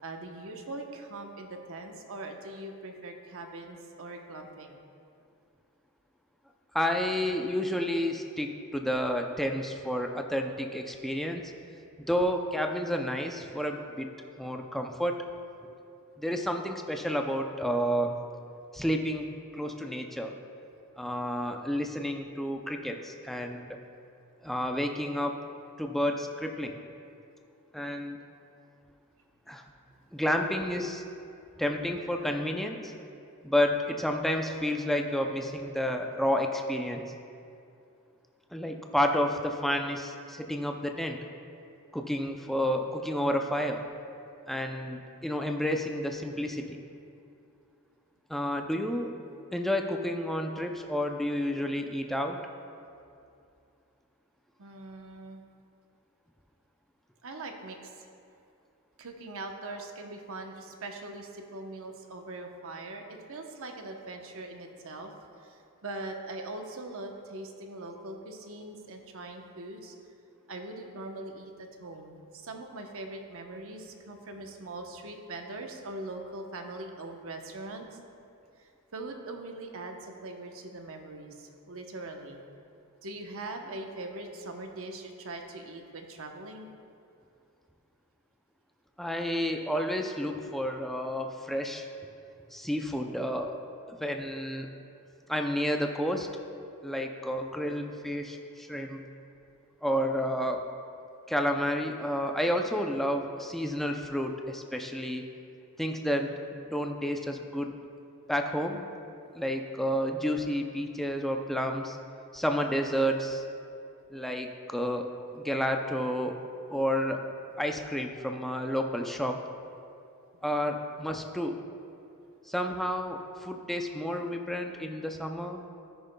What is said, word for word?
Uh, do you usually camp in the tents or do you prefer cabins or glamping? I usually stick to the tents for authentic experience, though cabins are nice for a bit more comfort. There is something special about uh, sleeping close to nature, uh, listening to crickets, and uh, waking up to birds crippling. And glamping is tempting for convenience, but it sometimes feels like you're missing the raw experience. Like part of the fun is setting up the tent, cooking for cooking over a fire, and you know embracing the simplicity. Uh, do you enjoy cooking on trips, or do you usually eat out? Hmm, I like mix. Cooking outdoors can be fun, especially simple meals over a fire. It feels like an adventure in itself. But I also love tasting local cuisines and trying foods I wouldn't normally eat at home. Some of my favorite memories come from small street vendors or local family owned restaurants. Food really adds a flavor to the memories, literally. Do you have a favorite summer dish you try to eat when traveling? I always look for uh, fresh seafood uh, when I'm near the coast, like uh, grilled fish, shrimp, or uh, calamari. Uh, I also love seasonal fruit, especially things that don't taste as good back home, like uh, juicy peaches or plums, summer desserts like uh, gelato or ice cream from a local shop are must too. Somehow, food tastes more vibrant in the summer.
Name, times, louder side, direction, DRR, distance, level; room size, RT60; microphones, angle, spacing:
voice 1, 0.0-4.8 29.9-30.0 54.6-55.4 57.2-58.1 59.0-65.1 65.4-69.9 70.5-78.0 78.6-82.4 83.0-86.7, right 2 dB, 65° right, 3 dB, 0.9 m, -41 dB
voice 2, 6.7-11.5 12.0-14.1 14.4-15.2 16.2-18.2 18.7-20.3 21.0-23.8 24.4-25.4 25.8-26.8 27.7-28.2 29.5-29.6 30.1-31.0 31.6-32.9 33.4-37.1 38.5-41.2 41.9-43.8 44.5-46.8 48.3-49.1 49.5-52.4 89.0-91.9 92.5-93.6 93.9-94.7 95.3-96.3 96.8-99.0 99.8-100.6 101.3-105.2 105.8-107.7 108.3-108.8 109.3-112.0 112.3-113.4 114.1-115.1 115.3-116.4 116.7-117.2 117.6-119.4 120.4-121.6 122.5-125.7, equal, ahead, 3 dB, 0.4 m, -30 dB
13.5 x 10.5 x 2.2 m, 2.5 s
head